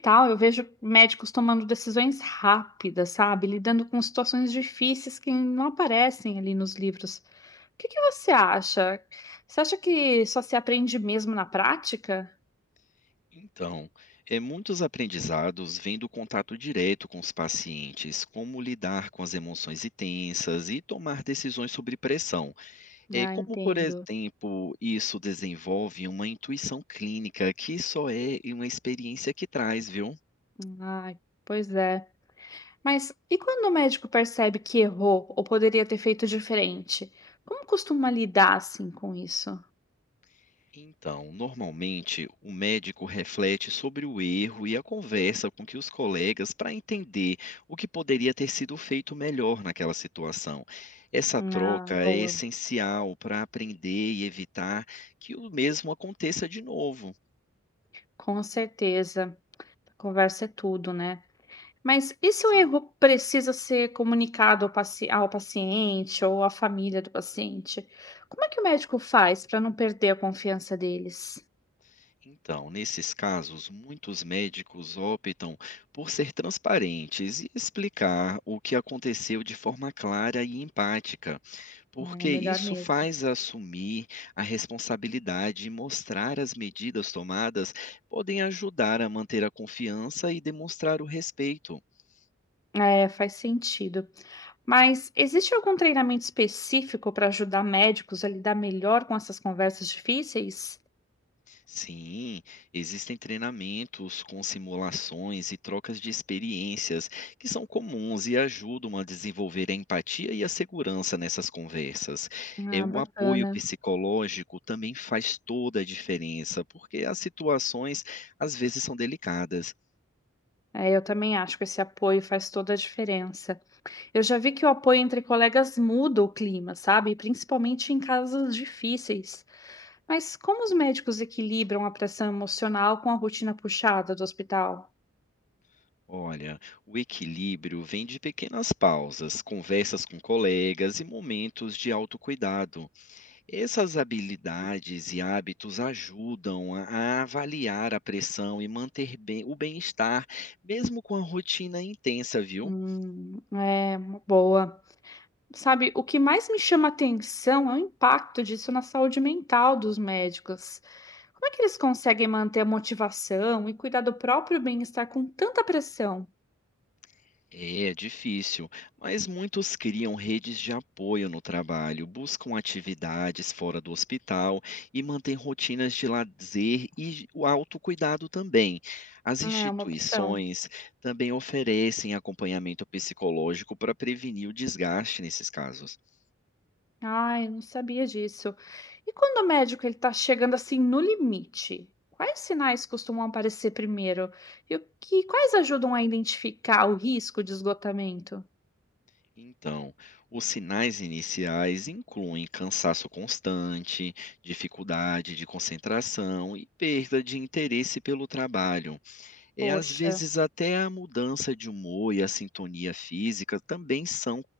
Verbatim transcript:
tal, eu vejo médicos tomando decisões rápidas, sabe, lidando com situações difíceis que não aparecem ali nos livros. O que que você acha? Você acha que só se aprende mesmo na prática? Então, é, muitos aprendizados vêm do contato direto com os pacientes, como lidar com as emoções intensas e tomar decisões sob pressão. É Ah, como, por entendo. exemplo, isso desenvolve uma intuição clínica que só é uma experiência que traz, viu? Ai, pois é. Mas e quando o médico percebe que errou ou poderia ter feito diferente? Como costuma lidar assim com isso? Então, normalmente, o médico reflete sobre o erro e a conversa com que os colegas para entender o que poderia ter sido feito melhor naquela situação. Essa Ah, troca é boa. essencial para aprender e evitar que o mesmo aconteça de novo. Com certeza. Conversa é tudo, né? Mas e se o Sim. erro precisa ser comunicado ao paci ao paciente ou à família do paciente? Como é que o médico faz para não perder a confiança deles? Então, nesses casos, muitos médicos optam por ser transparentes e explicar o que aconteceu de forma clara e empática, porque É melhor isso mesmo. faz assumir a responsabilidade e mostrar as medidas tomadas podem ajudar a manter a confiança e demonstrar o respeito. É, faz sentido. Mas existe algum treinamento específico para ajudar médicos a lidar melhor com essas conversas difíceis? Sim, existem treinamentos com simulações e trocas de experiências que são comuns e ajudam a desenvolver a empatia e a segurança nessas conversas. É, Ah, o apoio bacana. psicológico também faz toda a diferença, porque as situações às vezes são delicadas. É, eu também acho que esse apoio faz toda a diferença. Eu já vi que o apoio entre colegas muda o clima, sabe? Principalmente em casos difíceis. Mas como os médicos equilibram a pressão emocional com a rotina puxada do hospital? Olha, o equilíbrio vem de pequenas pausas, conversas com colegas e momentos de autocuidado. Essas habilidades e hábitos ajudam a a avaliar a pressão e manter bem o bem-estar, mesmo com a rotina intensa, viu? Hum, é, uma boa. Sabe, o que mais me chama atenção é o impacto disso na saúde mental dos médicos. Como é que eles conseguem manter a motivação e cuidar do próprio bem-estar com tanta pressão? É, é difícil, mas muitos criam redes de apoio no trabalho, buscam atividades fora do hospital e mantêm rotinas de lazer e o autocuidado também. As É uma opção. instituições também oferecem acompanhamento psicológico para prevenir o desgaste nesses casos. Ai, não sabia disso. E quando o médico ele tá chegando assim no limite, quais sinais costumam aparecer primeiro? E o que, quais ajudam a identificar o risco de esgotamento? Então, os sinais iniciais incluem cansaço constante, dificuldade de concentração e perda de interesse pelo trabalho. É, às Poxa, vezes, até a mudança de humor e a sintonia física também são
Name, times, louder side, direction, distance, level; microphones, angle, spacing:
voice 1, 0.0-7.2 7.4-12.3 23.1-24.0 30.6-31.2 31.5-32.0 32.4-37.1 37.5-39.6 51.4-52.3 58.3-59.3 60.0-61.2 61.5-71.4 82.0-82.8 92.7-100.7 112.6-113.6 120.7-123.6 123.9-134.8 152.6-154.8 155.1-155.2 155.5-166.3 179.4-179.9 180.1-180.4 187.0-191.9 192.2-198.4 209.6-210.2, left 3 dB, 15° left, 0.4 m, -26 dB
voice 2, 13.3-30.2 40.7-57.1 72.3-91.8 101.5-119.7 136.1-152.7 167.5-186.0 199.4-214.5, left 3 dB, 35° left, 0.8 m, -31 dB
head